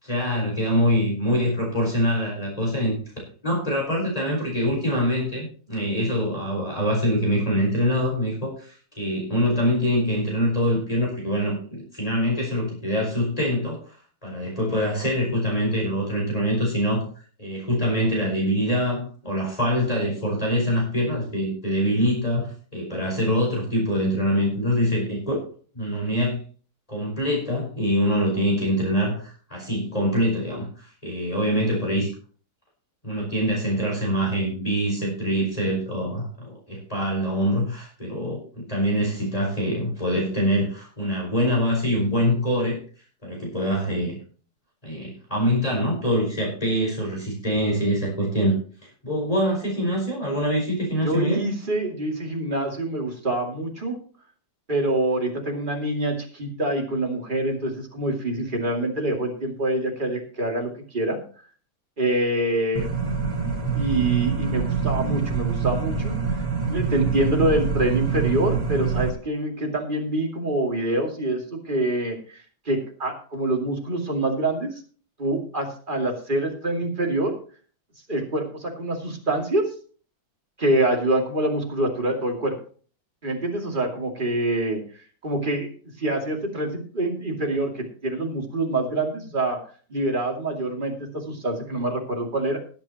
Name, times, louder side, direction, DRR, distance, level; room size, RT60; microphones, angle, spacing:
voice 1, 0.0-3.0 3.4-14.0 14.2-17.1 17.4-25.4 25.7-26.4 26.9-32.1 33.0-42.8 43.2-44.2 44.8-48.6 49.0-51.4, equal, 20° left, -2 dB, 5.1 m, -24 dB
voice 2, 51.0-54.0 54.7-61.2 62.0-62.9 63.7-66.2 66.7-74.8 75.2-77.3 78.1-79.7 80.6-82.6 83.2-84.8 85.2-85.7 86.0-89.6 89.9-92.6, right 1 dB, 30° right, 1 dB, 2.7 m, -25 dB
sound 1, 62.8-69.1, right 5 dB, 55° right, 2.5 m, -25 dB
20.0 x 8.7 x 3.0 m, 0.43 s
omnidirectional pair, 1.8 m